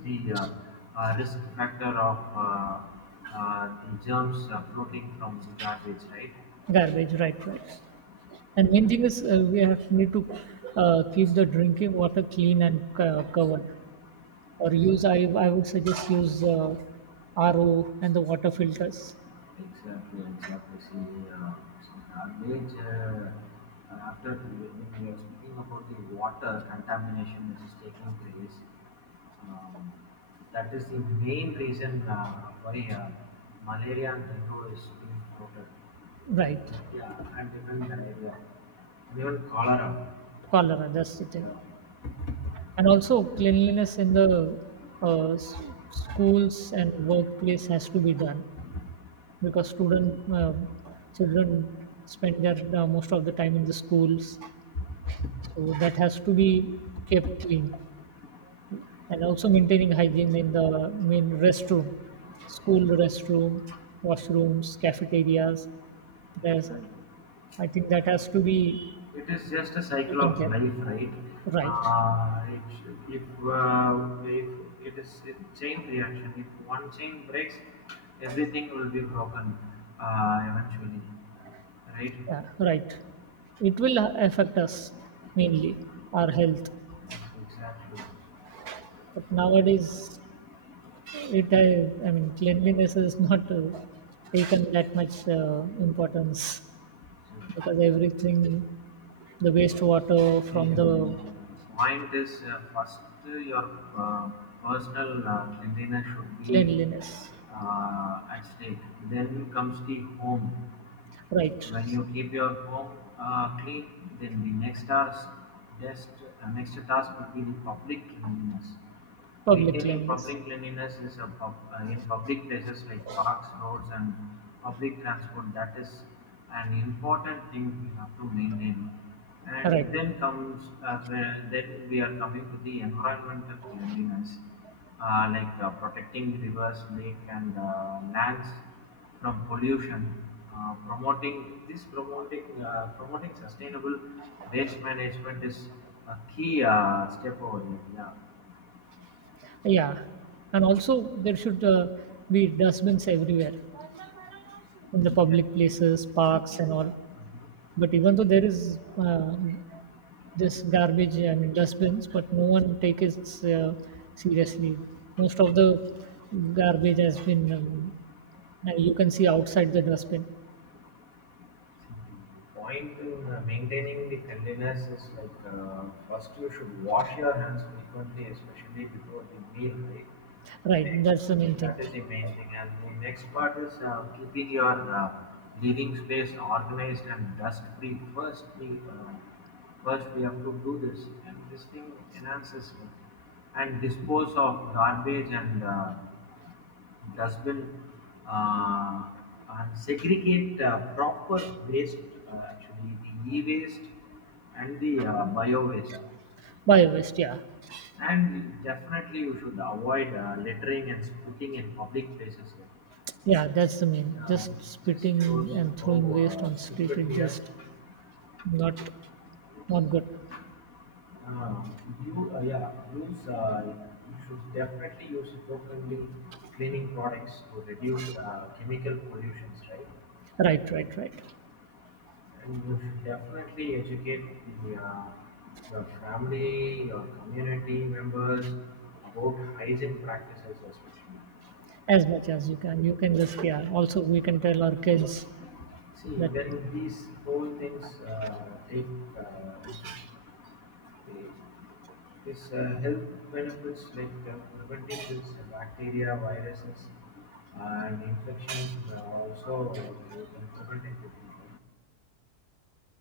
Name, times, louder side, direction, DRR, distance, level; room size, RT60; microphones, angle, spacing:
voice 1, 0.1-0.5 1.0-1.3 1.6-2.8 3.3-6.3 19.8-20.6 20.9-21.6 22.1-23.3 23.9-24.7 25.0-25.1 25.5-25.8 26.1-27.5 28.3-28.5 29.5-29.9 30.5-33.1 33.7-34.7 36.9-38.3 39.1-39.9 41.4-41.6 55.2-55.3 69.1-71.1 71.6-72.6 73.1-74.5 75.6-76.1 76.7-77.5 78.2-79.5 80.0-81.0 81.9-82.1 87.6-87.7 100.5-101.2 101.8-102.9 103.3-103.7 103.9-104.3 104.6-106.1 106.5-106.7 107.5-108.7 109.0-110.5 111.7-112.9 113.2-113.8 114.2-115.1 115.8-115.9 116.4-117.1 117.3-118.0 118.2-118.6 119.5-124.1 124.6-125.9 126.5-127.7 128.2-128.8 129.5-130.6 130.8-133.4 133.7-134.2 135.0-138.4 139.2-140.1 140.5-141.4 141.7-143.3 143.6-144.0 144.5-145.5 146.4-148.1 172.6-174.8 175.2-177.6 177.9-178.3 178.8-178.9 179.1-179.2 179.6-179.7 180.9-181.0 181.6-184.0 184.3-185.1 185.6-187.5 187.8-188.3 188.6-189.1 189.9-190.9 192.2-192.6 193.5-195.9 197.2-197.7 198.3-199.0 199.5-201.9 202.3-202.5 202.8-203.7 204.6-205.8 208.0-211.0 211.4-212.1 214.2-214.5 215.3-215.4 215.8-216.5 216.9-217.3 221.3-221.6 222.0-223.7 224.3-225.2 225.5-226.1 226.6-227.2 227.8-229.3 232.5-232.8 233.1-234.2 234.6-235.1 235.7-237.1 237.3-238.5 239.2-240.2 246.0-246.9 247.3-248.4 248.7-248.8 249.2-249.5 251.1-251.3 252.3-253.0 253.3-254.4 254.7-255.2 255.5-256.5 257.6-260.2 260.7-260.8, left 4 dB, 60° left, 7 dB, 2.3 m, -31 dB
voice 2, 6.7-7.8 8.6-13.7 14.6-16.8 17.4-19.1 20.4-20.6 36.3-36.6 40.5-41.5 42.8-44.6 45.0-48.4 49.4-50.9 51.2-51.9 52.2-54.5 55.1-55.2 55.6-56.8 57.1-57.7 58.7-58.8 59.1-61.9 62.4-63.6 64.0-65.6 66.4-66.9 67.6-68.9 70.2-70.5 71.5-71.7 78.3-78.4 81.5-81.6 82.3-83.0 83.6-84.9 85.4-85.8 86.1-86.6 87.1-87.2 88.0-88.1 88.5-88.9 89.3-90.1 91.1-93.8 94.3-96.6 97.6-98.6 99.4-101.2 106.5-107.3 111.3-111.8 119.5-120.2 123.1-123.2 129.6-129.9 133.6-133.9 144.4-144.5 149.4-150.0 150.5-151.9 152.3-154.6 154.9-156.9 157.8-159.8 160.3-163.8 164.2-164.8 165.2-165.8 166.3-167.9 168.6-170.2 180.5-181.8 182.2-182.3 206.7-207.4 207.7-207.9 213.3-217.3 218.4-218.9 219.7-220.0 227.9-228.1 230.4-231.1 235.6-235.7 241.9-245.2 246.2-246.3 249.6-250.1 254.9-255.1 258.5-258.7, right 8 dB, 75° right, 13 dB, 1.5 m, -24 dB
25.5 x 21.0 x 9.6 m, 1.3 s
omnidirectional pair, 1.6 m